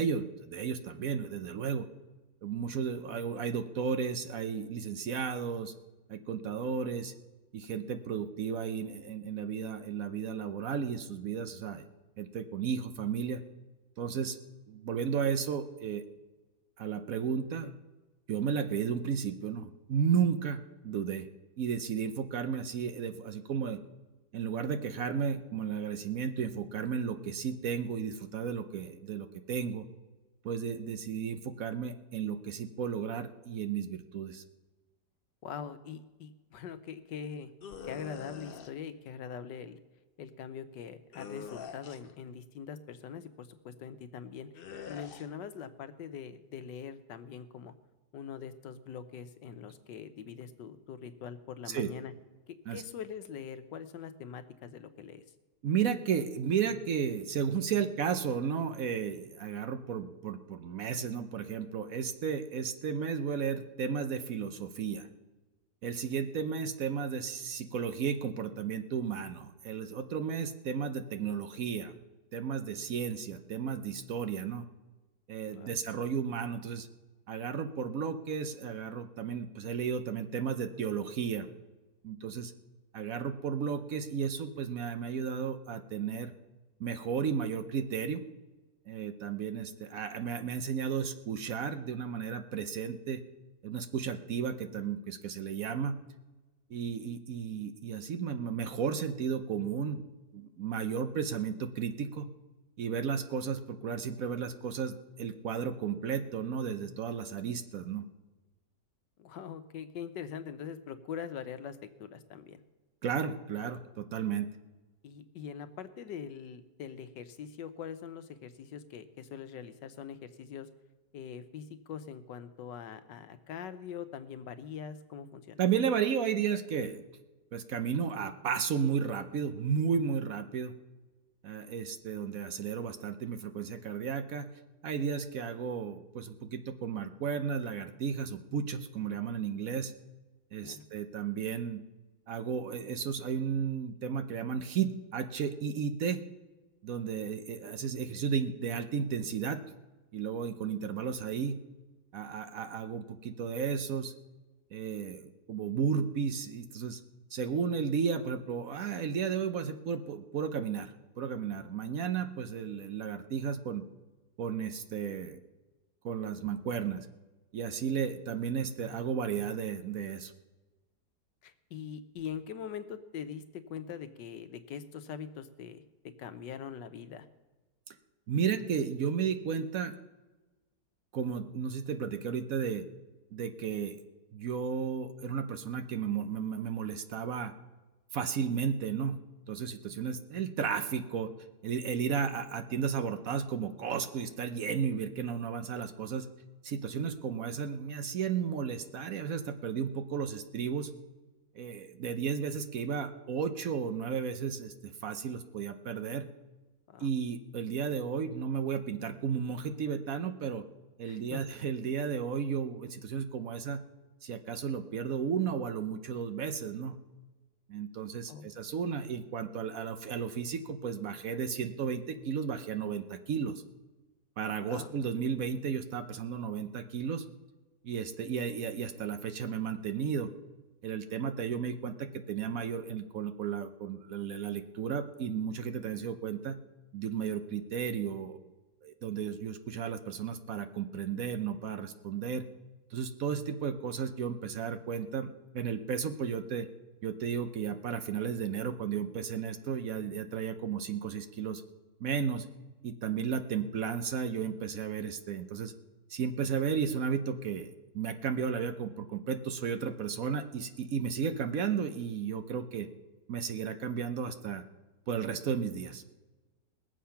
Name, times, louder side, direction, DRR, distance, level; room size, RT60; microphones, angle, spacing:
voice 1, 0.0-1.9 2.4-5.7 6.1-7.1 7.5-11.8 12.2-13.4 14.0-14.4 14.7-16.0 16.8-17.7 18.3-21.3 21.6-23.8 24.3-29.8 30.4-34.4 51.7-51.9 52.7-52.8 55.6-65.1 65.8-71.9 72.3-74.6 75.3-76.9 77.3-81.5 82.0-82.5 82.9-86.3 86.8-88.2 88.9-93.2 93.6-96.0 96.7-100.0 100.3-102.3 102.8-108.0 113.0-114.5 125.6-127.0 127.5-130.7 131.4-134.5 134.8-139.9 140.5-141.8 142.3-146.2 146.8-149.6 150.1-151.6 152.1-154.1 154.7-157.0 157.3-163.8 164.4-165.4 166.0-167.1 167.5-170.3 178.3-179.9 181.1-182.8 183.3-184.0 184.3-187.5 188.1-189.2 189.5-191.3 191.6-196.3 196.6-200.9 201.5-206.3 207.0-210.7 211.0-213.8 214.2-216.9 217.7-223.6 224.4-227.2 227.8-230.3 230.8-236.6 236.9-238.4 238.8-242.4 242.9-246.7 247.0-251.6 252.0-252.4 252.8-255.7 256.1-262.9 263.3-264.6 265.1-266.0, right 7 dB, 60° right, 9 dB, 1.0 m, -33 dB
voice 2, 35.4-37.5 37.9-39.8 40.2-47.7 48.1-52.1 52.5-55.2 75.5-75.8 109.2-112.6 115.0-120.7 121.1-125.6 140.6-140.8 171.4-175.8 176.2-177.3 206.9-207.1 211.0-211.4 218.3-218.5 224.7-224.9, left 7 dB, 85° left, 11 dB, 1.5 m, -43 dB
sound 1, 37.6-38.7 41.1-42.2 44.6-45.3, left 7 dB, 60° left, 0.6 m, -44 dB
20.0 x 7.5 x 5.7 m, 1.2 s
omnidirectional pair, 1.8 m